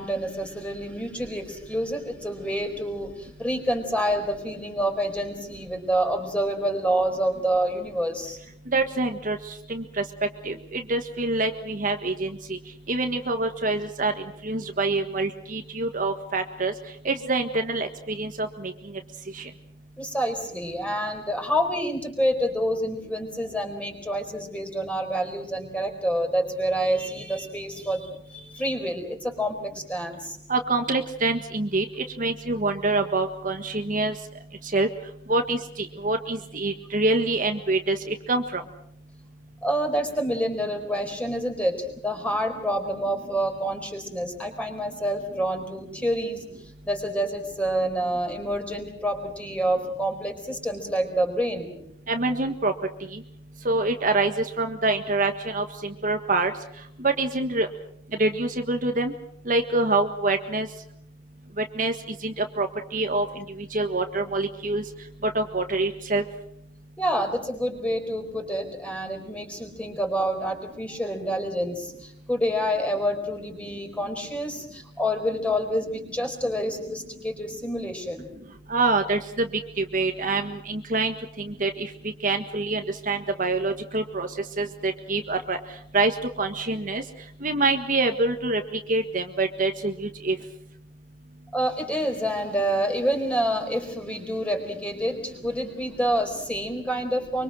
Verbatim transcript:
necessarily mutually exclusive. It's a way to reconcile the feeling of agency with the observable laws of the universe. That's an interesting perspective. It does feel like we have agency, even if our choices are influenced by a multitude of factors. It's the internal experience of making a decision. Precisely, and how we interpret those influences and make choices based on our values and character, that's where I see the space for free will. It's a complex dance. A complex dance indeed. It makes you wonder about consciousness itself. What is the, what is it really, and where does it come from? Uh, that's the million dollar question, isn't it? The hard problem of uh, consciousness. I find myself drawn to theories that suggest it's an uh, emergent property of complex systems like the brain. Emergent property, so it arises from the interaction of simpler parts, but isn't re- reducible to them, like uh, how wetness wetness isn't a property of individual water molecules but of water itself. Yeah, that's a good way to put it, and it makes you think about artificial intelligence. Could A I ever truly be conscious, or will it always be just a very sophisticated simulation? Ah, that's the big debate. I'm inclined to think that if we can fully understand the biological processes that give a ri- rise to consciousness, we might be able to replicate them, but that's a huge if. Uh, it is, and uh, even uh, if we do replicate it, would it be the same kind of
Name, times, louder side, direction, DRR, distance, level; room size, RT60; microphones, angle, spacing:
voice 1, 0.0-8.4 20.0-30.4 39.6-46.4 46.8-51.7 67.0-78.3 91.5-97.4, equal, 5° left, 3 dB, 4.6 m, -27 dB
voice 2, 8.7-9.4 9.7-10.0 10.4-12.6 12.9-14.1 14.4-16.7 17.0-18.7 19.3-19.4 30.5-31.8 32.2-34.1 34.7-34.9 35.3-38.6 52.1-52.7 53.1-53.2 53.6-56.5 57.0-57.7 58.2-59.1 59.5-60.7 61.6-61.9 62.2-62.7 62.9-63.4 63.7-64.8 65.2-66.2 78.7-79.5 79.8-81.9 82.2-84.3 84.6-85.6 85.9-86.1 86.4-87.0 87.4-88.6 88.9-90.4, right 2 dB, 50° right, 6 dB, 1.5 m, -25 dB
24.5 x 24.5 x 6.4 m, 0.72 s
head